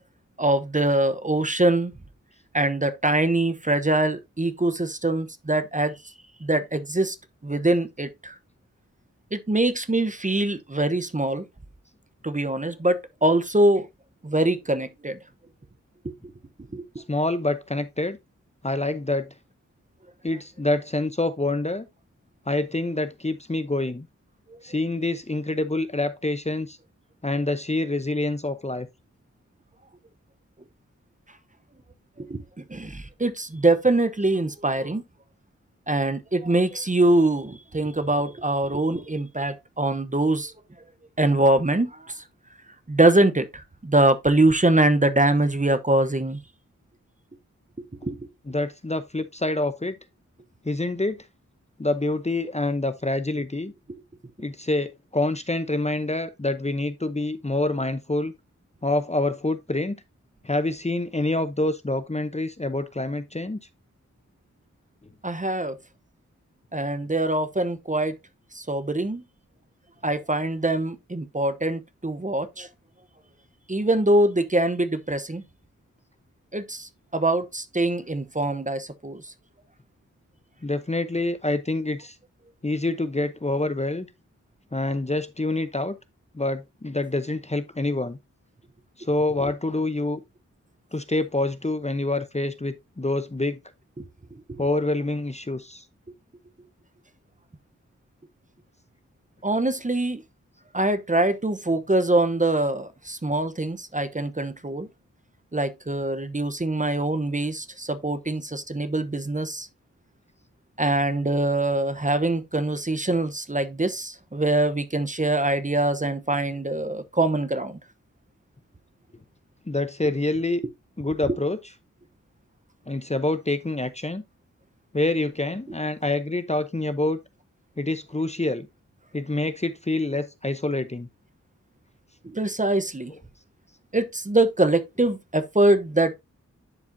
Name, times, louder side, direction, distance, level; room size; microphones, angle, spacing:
voice 1, 0.4-1.9 2.5-6.0 6.4-7.2 7.4-8.3 9.3-11.4 12.2-13.9 14.2-15.2 16.0-16.1 16.7-16.8 24.5-24.6 32.2-32.4 32.7-35.0 35.9-40.5 41.2-42.2 42.9-46.4 47.8-48.2 65.2-65.8 66.7-68.2 68.5-69.2 70.0-72.7 73.7-75.4 76.5-79.3 94.0-94.1 94.5-94.6 99.4-100.2 100.7-104.9 105.5-109.7 110.8-117.8 121.3-121.4 132.3-133.1 133.9-136.2, right 2 dB, 25° right, 0.9 m, -23 dB
voice 2, 17.1-18.2 18.6-19.3 20.2-21.9 22.5-24.1 24.6-26.8 27.2-28.9 48.4-50.0 50.6-51.2 51.8-53.7 54.4-58.3 58.8-60.0 60.4-63.6 80.6-82.2 82.6-84.1 84.7-86.0 86.3-88.2 89.0-90.2 90.9-93.6 94.6-95.8 119.7-120.6 121.0-121.7 122.9-124.2 124.9-127.2 127.8-128.7 129.1-131.1 133.1-133.2, left 2 dB, 20° left, 0.8 m, -26 dB
11.0 x 4.8 x 2.7 m
cardioid pair, 40°, 31 cm